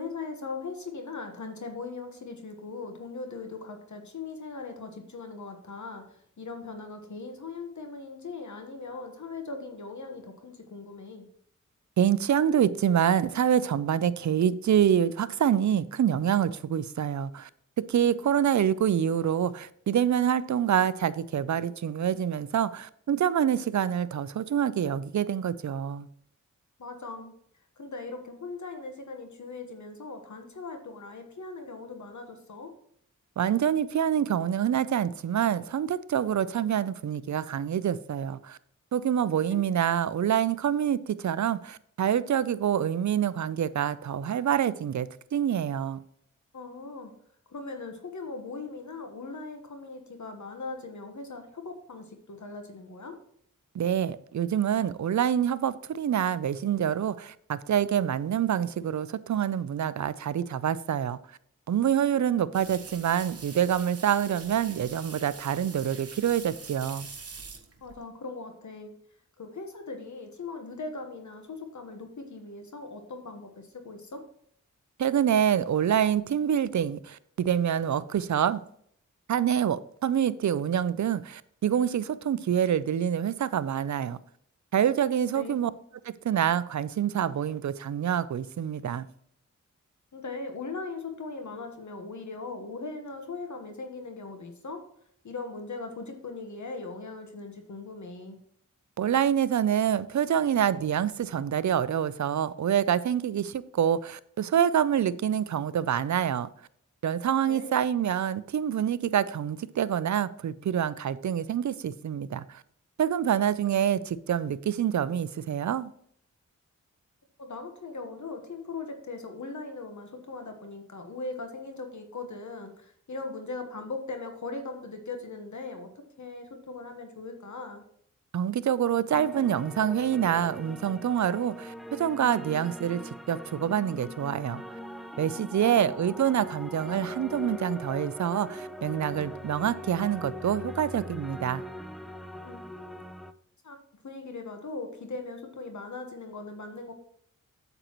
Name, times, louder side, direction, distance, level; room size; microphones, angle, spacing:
voice 1, 0.0-11.3 26.8-27.3 27.8-32.8 39.5-39.6 46.5-47.1 47.5-53.2 62.1-62.2 67.8-68.9 69.4-74.2 85.3-85.5 90.1-94.8 95.2-98.4 107.5-107.8 117.4-125.9 126.2-127.8 135.6-135.9 142.4-142.6 143.6-143.8 144.0-146.9, left 3 dB, 70° left, 1.3 m, -39 dB
voice 2, 12.0-17.5 17.8-26.1 33.4-38.6 38.9-46.0 53.7-61.2 61.7-67.1 75.0-78.6 79.3-84.2 84.7-85.7 86.0-89.1 99.0-106.5 107.0-112.6 113.0-115.9 128.3-133.0 133.3-134.6 135.2-141.6, right 9 dB, 65° right, 0.5 m, -26 dB
sound 1, 62.5-68.0, right 5 dB, 50° right, 1.1 m, -44 dB
sound 2, 129.1-143.3, equal, ahead, 0.6 m, -41 dB
9.0 x 7.9 x 3.0 m
wide cardioid pair, 65°, 31 cm